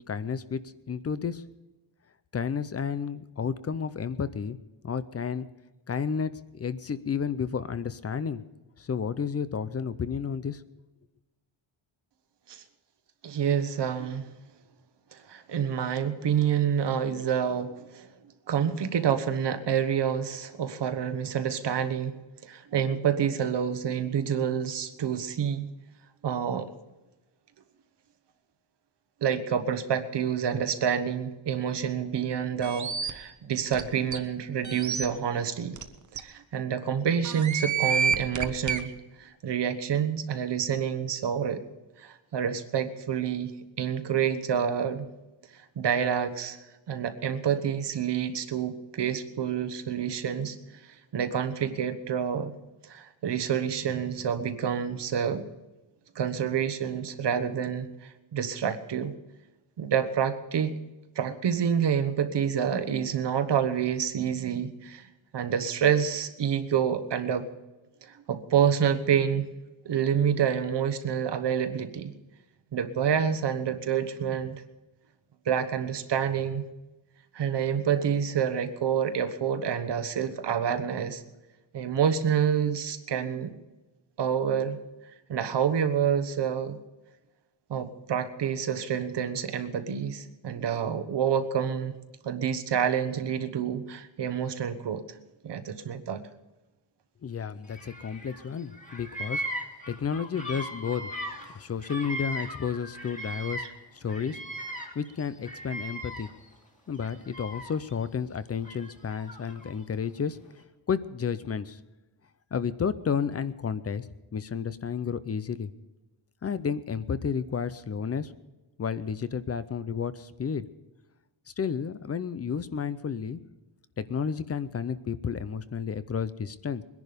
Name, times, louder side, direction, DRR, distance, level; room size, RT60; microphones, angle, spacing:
voice 1, 0.1-0.6 0.9-1.4 2.3-4.6 4.8-5.5 5.9-8.4 8.8-10.6 97.2-99.4 99.9-101.1 101.5-103.6 103.9-104.4 104.9-106.3 106.9-110.4 110.9-111.8 112.5-114.1 114.3-115.7 116.4-118.3 118.8-120.7 121.6-123.4 124.0-126.8, left 6 dB, 30° left, 15 dB, 0.5 m, -31 dB
voice 2, 13.2-14.3 15.1-18.1 18.5-25.7 26.2-26.7 29.2-35.8 36.2-38.9 39.2-41.6 42.0-45.1 45.8-46.6 46.9-50.6 51.1-52.5 52.8-55.5 56.1-57.9 58.3-59.1 59.8-60.7 61.1-65.1 65.3-67.5 68.0-69.5 69.8-72.1 72.7-74.6 75.5-76.6 77.3-81.2 81.7-83.5 84.2-84.8 85.3-86.8 87.7-92.0 92.2-95.0 95.4-96.2, right 8 dB, 55° right, 10 dB, 1.2 m, -28 dB
sound 1, 32.6-33.1 33.7-33.8 34.1-34.2 34.6-35.0 35.8-35.9 36.2-36.3 37.2-38.8, right 6 dB, 35° right, 0.9 m, -28 dB
Bird vocalization bird call bird song, 97.7-98.5 98.7-103.8 104.1-106.5 106.9-107.9 108.6-109.7, equal, 15° left, 1.9 m, -38 dB
21.5 x 11.0 x 5.1 m, 1.1 s
wide cardioid pair, 170°, 49 cm